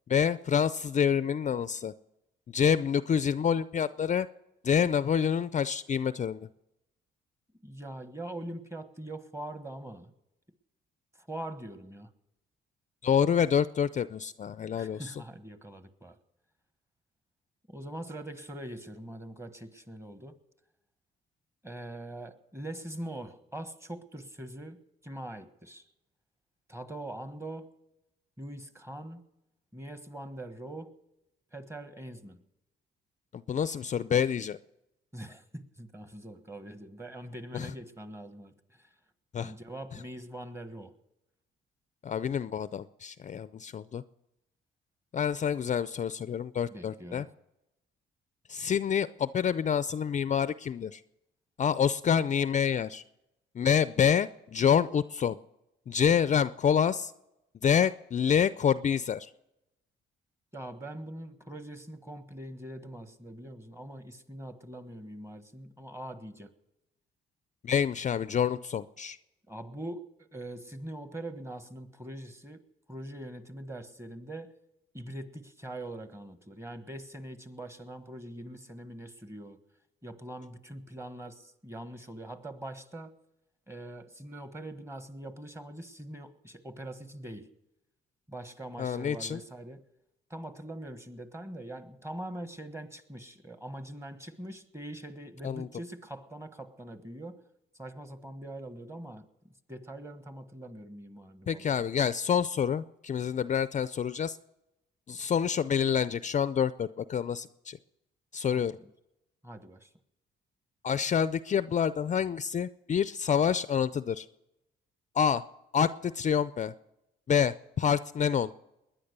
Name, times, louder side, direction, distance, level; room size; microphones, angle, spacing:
voice 1, 0.1-1.9 2.5-4.3 4.6-6.5 13.0-15.1 33.3-34.6 37.5-37.7 39.3-39.5 42.0-44.0 45.1-47.2 48.5-51.0 51.6-53.0 53.6-55.4 55.9-57.1 57.6-59.3 67.6-69.2 88.8-89.4 95.4-95.7 101.5-104.4 105.1-107.8 108.3-108.8 110.8-114.3 115.1-115.4 115.7-116.7 117.3-118.5, left 8 dB, 40° left, 0.4 m, -27 dB
voice 2, 7.6-10.1 11.2-12.1 14.7-16.2 17.7-20.4 21.6-25.8 26.7-27.7 28.4-29.2 29.7-30.9 31.5-32.4 35.1-38.9 39.4-41.0 46.7-47.3 60.5-66.5 69.5-74.5 74.9-79.6 80.0-83.1 83.7-87.5 88.3-89.8 90.3-97.5 97.7-101.7 108.5-108.7 109.4-109.9, right 1 dB, 15° right, 1.4 m, -43 dB
20.5 x 10.0 x 6.7 m
cardioid pair, 90°, 20 cm